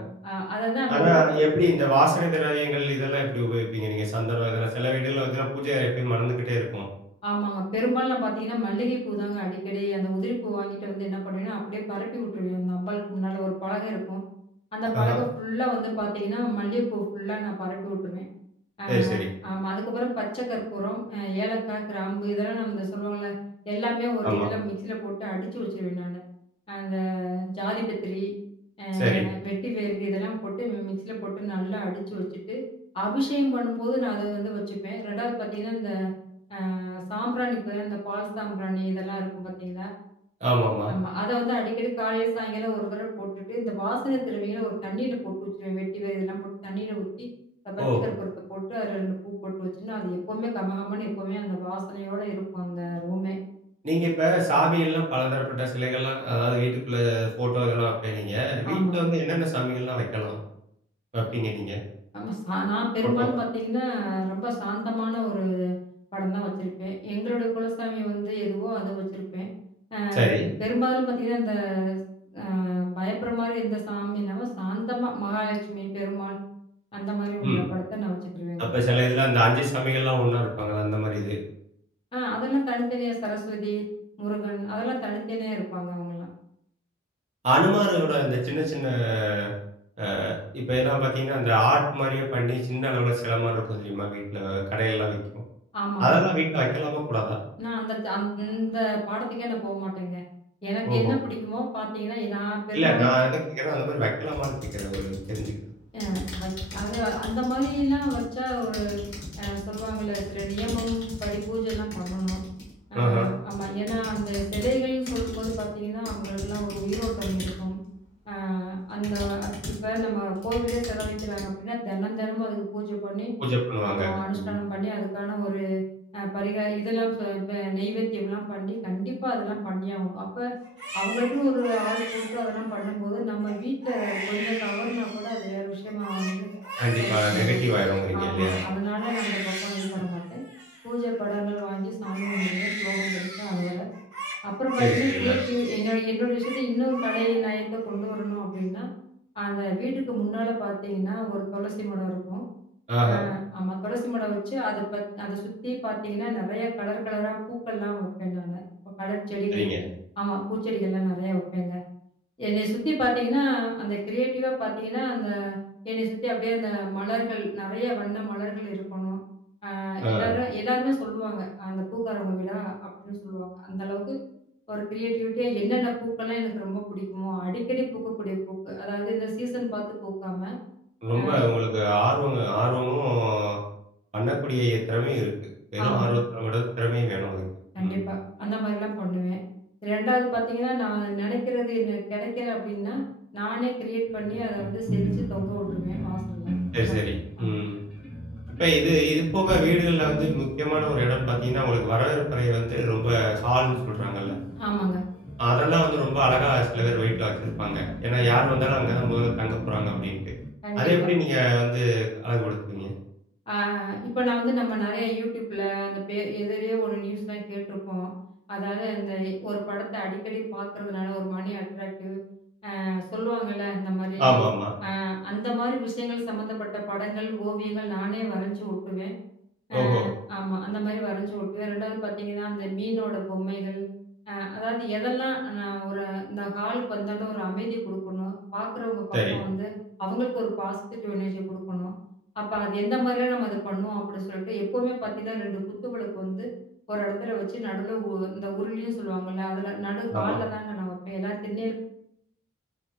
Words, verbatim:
அ அததான் ஆனா எப்படி இந்த வாசனை திரவியங்கள் இதெல்லாம் எப்படி உபயோகிப்பீங்க நீங்க? சந்தனம் இதெல்லாம் சில வீடுகள்ல பார்த்தீங்கன்னா, பூஜை அறை எப்பயும் மணந்துகிட்டே இருக்கும். ஆமாங்க. பெரும்பாலும் பார்த்தீங்கன்னா, மல்லிகை பூ தாங்க அடிக்கடி அந்த உதிரி பூ வாங்கிட்டு வந்து என்ன பண்ணுவேன்னா, அப்படியே பரப்பி விட்டுருவேன். அந்த அம்பாளுக்கு முன்னால ஒரு பலகை இருக்கும். அந்த ஆஹா. பலகை ஃபுல்லா வந்து பார்த்தீங்கன்னா, மல்லிகைப்பூ ஃபுல்லா நான் பரப்பி விட்டுருவேன். ஆ சரி, சரி. ஆமா. அதுக்கப்புறம் பச்சை கற்பூரம், அ ஏலக்காய், கிராம்பு இதெல்லாம் நம்ம இந்த சொல்லுவாங்கல்ல, எல்லாமே ஒரு ஆமா. இதில மிக்ஸியில போட்டு அடிச்சு வச்சுருவேன் நானு. அந்த ஜாதி பத்திரி, அ சரி. வெட்டி வேரு இதெல்லாம் போட்டு மிக்ஸியில போட்டு நல்லா அடிச்சு வச்சுட்டு, அபிஷேகம் பண்ணும்போது நான் அத வந்து வச்சுப்பேன். ரெண்டாவது பார்த்தீங்கன்னா, இந்த சாம்பிராணிக்கு பதிலா இந்த பால் சாம்பிராணி இதெல்லாம் இருக்கும் பார்த்தீங்களா? ஆமாமா. ஆமா. அத வந்து அடிக்கடி காலையில, சாயங்காலம் ஒரு தடவ போட்டுட்டு, இந்த வாசனை திரவியங்கள ஒரு தண்ணீல போட்டு வச்சுருவேன். வெட்டி வேர் இதெல்லாம் போட்டு தண்ணீல ஊத்தி, இந்த பச்சை ஓ! கற்பூரத்த போட்டு அதில ரெண்டு பூ போட்டு வச்சுருந்தா, அது எப்பவுமே கமகமன்னு எப்பவுமே அந்த வாசனையோட இருக்கும் அந்த ரூமே. நீங்க இப்ப சாமிகள்லாம் பலதரப்பட்ட சிலைகள்லாம் அதாவது வீட்டுக்குள்ள ஃபோட்டோ இதெல்லாம் வைப்பீங்க. ஆமா. வீட்ல வந்து என்னென்ன சாமிகள்லாம் வைக்கலாம்? வைப்பீங்க நீங்க? ஆமா. சா நான் ஃபோட்டோ. பெரும்பாலும் பார்த்தீங்கன்னா, ரொம்ப சாந்தமான ஒரு படம் தான் வச்சிருப்பேன். எங்களுடைய குலசாமி வந்து எதுவோ அத வச்சிருப்பேன். அ சரி. பெரும்பாலும் பார்த்தீங்கன்னா, இந்த அ பயப்படுற மாரி எந்த சாமி இல்லாம சாந்தமா மகாலட்சுமி, பெருமாள் அந்த மாரி உள்ள ம். படத்த நான் வச்சுக்கிருவேங்க. அப்ப சில இதுல அந்த ஐந்து சாமிகள்லாம் ஒண்ணா இருப்பாங்கல்ல, அந்த மாரி இது. ஆ அதெல்லாம் தனித்தனியா சரஸ்வதி, முருகன் அதெல்லாம் தனித்தனியா இருப்பாங்க அவங்கலாம். அனுமாரோட இந்த சின்ன சின்ன அ இப்ப எல்லாம் பார்த்தீங்கன்னா, அந்த ஆர்ட் மாரியே பண்ணி சின்ன அளவுல சிலை மாரி இருக்கும் தெரியுமா? வீட்ல கடையிலலாம் விக்கும். ஆமாங்க. அதெல்லாம் வீட்ல வைக்கலாமா? கூடாதா? நான் அந்த அந்த பாடத்துக்கே நான் போமாட்டேங்க. எனக்கு என்ன ஓஹோ! பிடிக்குமோ பார்த்தீங்கன்னா, நான் இல்ல பெரும்பாலும் நான் என்ன கேட்கிறேன்னா, அந்த மாரி வைக்கலாமான்னு கேட்கிறேன் ஒரு தெரிஞ்சுக்கிறேன். அ வச் அது அந்த மாதிரிலாம் வச்சா ஒரு அ சொல்லுவாங்கல்ல, சில நியமம் படி பூஜைலாம் பண்ணணும். அ ஆஹா. ஆமா. ஏன்னா, அந்த சிலைகள்னு சொல்லும்போது பார்த்தீங்கன்னா, அவங்களுக்கெல்லாம் ஒரு உயிரோட்டம் இருக்கும். அ அந்த இப்ப நம்ம கோவிலே சிலை வைக்கிறாங்க அப்படின்னா, தினம் தினமும் அதுக்கு பூஜை பண்ணி, பூஜை பண்ணுவாங்க. ஆமா ம். அனுஷ்டானம் பண்ணி, அதுக்கான ஒரு அ பரிகா இதெல்லாம் சொ இப்ப நெய்வேத்தியம்லாம் பண்ணி, கண்டிப்பா அதெல்லாம் பண்ணியாகணும். அப்ப அவங்களுக்குன்னு ஒரு ஆள் குடுத்து அதெல்லாம் பண்ணும்போது, நம்ம வீட்ல கொஞ்சம் தவறுனா கூட அது வேற விஷயமா வந்து கண்டிப்பா நெகட்டிவ் ஆயிரும்ங்கிறீங்க ஆமா. இல்லையா? அதனால நான் அந்த பக்கம் இது பண்ண மாட்டேன். பூஜை படங்கள் வாங்கி சாமி கும்பிடுவேன். ஸ்லோகம் படிப்பேன் அவ்வளோத. அப்புறம் சரி, பார்த்தீங்கன்னா, சரிங்க. கிரியேட்டிவ் என்னோட என்னோட விஷயத்த இன்னும் கலை நயத்த கொண்டு வரணும் அப்டின்னா, அந்த வீட்டுக்கு முன்னால பார்த்தீங்கன்னா, ஒரு துளசி மடம் இருக்கும். ஆ ஆஹா. ஆமா. துளசி மடம் வச்சு அத பத் அத சுத்தி பார்த்தீங்கன்னா, நெறைய கலர் கலரா பூக்கள்லாம் வைப்பேன் நானு. கலர் செடிகள் சரிங்க. ஆமா. பூச்செடிகள்லாம் நெறைய வைப்பேங்க. என்னைய சுத்தி பார்த்தீங்கன்னா, அந்த கிரியேட்டிவா பார்த்தீங்கன்னா, அந்த என்னைய சுத்தி அப்படியே அந்த மலர்கள் நெறைய வண்ண மலர்கள் இருக்கணும். ஆ ஆ. எல்லாரும் எல்லாருமே சொல்லுவாங்க. "அந்த பூக்காரவங்க வீடா?" அப்படின்னு சொல்லுவாங்க. அந்த அளவுக்கு ஒரு கிரியேட்டிவிட்டியா என்னென்ன பூக்கள்லாம் எனக்கு ரொம்ப பிடிக்குமோ, அடிக்கடி பூக்கக்கூடிய பூக்கு. அதாவது இந்த சீசன் பார்த்து பூக்காம, அ ரொம்ப உங்களுக்கு ஆர்வம் ஆர்வமும் பண்ணக்கூடிய திறமையும் இருக்கு. வெறும் ஆமா. ஆர்வத்தில மட்டும் திறமையும் வேணும் அதுக்கு. ம். கண்டிப்பா. அந்த மாரிலாம் பண்ணுவேன். ரெண்டாவது பார்த்தீங்கன்னா, நான் நெனைக்கிறது எனக்கு கிடைக்கல அப்படின்னா, நானே கிரியேட் பண்ணி அத வந்து செஞ்சு தொங்க விட்டுருவேன் வாசல்ல. சரி, அந்த சரி. ஆமா. ம். இப்ப இது இது போக வீடுகள்ல வந்து முக்கியமான ஒரு இடம்னு பார்த்தீங்கன்னா, உங்களுக்கு வரவேற்பறை வந்து ரொம்ப ஹால்ன்னு சொல்றாங்கல்ல. ஆமாங்க. அதெல்லாம் வந்து ரொம்ப அழகா சில பேர் வீட்ல வச்சிருப்பாங்க. ஏன்னா யார் வந்தாலும் அங்க தான் முதல்ல தங்க போறாங்க அப்டின்ட்டு. அத கண்டிப்பா. எப்படி நீங்க வந்து அழகுபடுத்துவீங்க? ஆ இப்ப நான் வந்து நம்ம நெறைய YouTubeல அந்த பே எதுலயோ ஒரு நியூஸ்லாம் கேட்டுருப்போம். அதாவது அந்த ஒரு படத்த அடிக்கடி பார்க்கறதுனால ஒரு மணி அட்ராக்டிவ் அ சொல்லுவாங்கல்ல இந்த மாரி. ஆமாமா. அ அந்த மாரி விஷயங்கள் சம்மந்தப்பட்ட படங்கள், ஓவியங்கள் நானே வரைஞ்சு ஒட்டுவேன். அ ஓஹோ! ஆமா. அந்த மாரி வரைஞ்சு ஒட்டுவேன். ரெண்டாவது பார்த்தீங்கன்னா, அந்த மீனோட பொம்மைகள், அ அதாவது எதெல்லாம் நான் ஒரு இந்த ஹாலுக்கு வந்தாலும் ஒரு அமைதி குடுக்கணும். பார்க்குறவங்க சரி. பக்கம் வந்து அவங்களுக்கு ஒரு பாசிட்டிவ் எனர்ஜி குடுக்கணும். அப்ப அது எந்த மாரிலாம் நம்ம அத பண்ணுவோம் அப்படின்னு சொல்லிட்டு, எப்பவுமே பார்த்தீங்கன்னா ரெண்டு குத்து விளக்கு வந்து ஒரு இடத்துல வச்சு நடுவுல உ இந்த உருளின்னு சொல்லுவாங்கல்ல, அதில நடு ஆமா. ஹால்ல தாங்க நான் வைப்பேன். எல்லா திண்ணையில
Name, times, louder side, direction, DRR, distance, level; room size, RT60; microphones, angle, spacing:
voice 1, 0.0-1.2 7.2-14.2 14.7-18.3 18.8-23.3 23.7-26.2 26.7-28.3 28.8-32.6 32.9-36.1 36.5-39.9 40.9-47.3 47.6-53.4 58.6-59.0 62.1-65.8 66.1-69.5 69.9-70.3 70.6-72.0 72.3-76.4 76.9-78.7 82.1-83.9 84.2-86.3 95.7-96.3 97.6-100.2 100.6-103.1 105.9-109.0 109.4-112.4 112.9-117.8 118.3-123.3 123.8-125.8 126.1-130.5 130.9-136.5 137.0-137.6 138.1-140.4 140.8-143.9 144.4-148.9 149.4-152.4 153.0-158.6 159.0-159.7 160.2-161.8 162.4-165.6 165.8-169.2 169.6-174.2 174.7-180.6 181.1-181.5 185.8-186.1 187.7-189.4 189.8-193.0 193.3-196.5 196.8-197.0 197.4-197.7 204.5-205.0 210.6-210.9 213.5-218.1 218.5-222.2 222.6-224.4 224.8-229.1 229.7-233.9 234.3-239.7 240.0-241.9 242.4-246.5 246.9-251.7, right 1 dB, 25° left, -3 dB, 0.7 m, -29 dB
voice 2, 0.9-6.9 14.9-15.2 18.9-19.3 24.2-24.5 29.0-29.2 40.4-41.0 47.8-48.0 53.8-60.4 61.1-61.8 63.0-63.3 70.2-70.5 77.4-77.6 78.6-81.4 87.4-89.5 90.0-95.4 96.0-97.4 100.9-101.1 102.7-105.5 112.9-113.3 123.4-124.5 136.8-138.6 144.8-145.4 152.9-153.2 159.5-159.8 170.0-170.3 181.0-183.6 184.1-185.3 185.7-187.4 187.8-188.0 196.7-197.8 198.6-204.3 205.4-210.2 210.8-212.9 224.2-224.7 229.7-230.1 239.1-239.4 250.1-250.4, right 1 dB, 35° right, -3 dB, 0.6 m, -24 dB
sound 1, 104.3-105.6 106.0-112.7 113.2-114.8 115.1-115.7 116.1-117.7 118.3-118.4 119.0-120.0 120.4-121.4, left 1 dB, 85° left, 1.1 m, -37 dB
Crying sobbing, 130.6-132.9 133.4-133.6 133.8-135.5 135.8-141.6 142.0-146.0 146.2-146.6 146.9-147.6 148.0-148.6, right 1 dB, 65° right, 1.2 m, -35 dB
sound 2, 194.1-210.5, equal, 5° right, 1.0 m, -34 dB
2.9 x 2.3 x 2.8 m, 0.72 s
head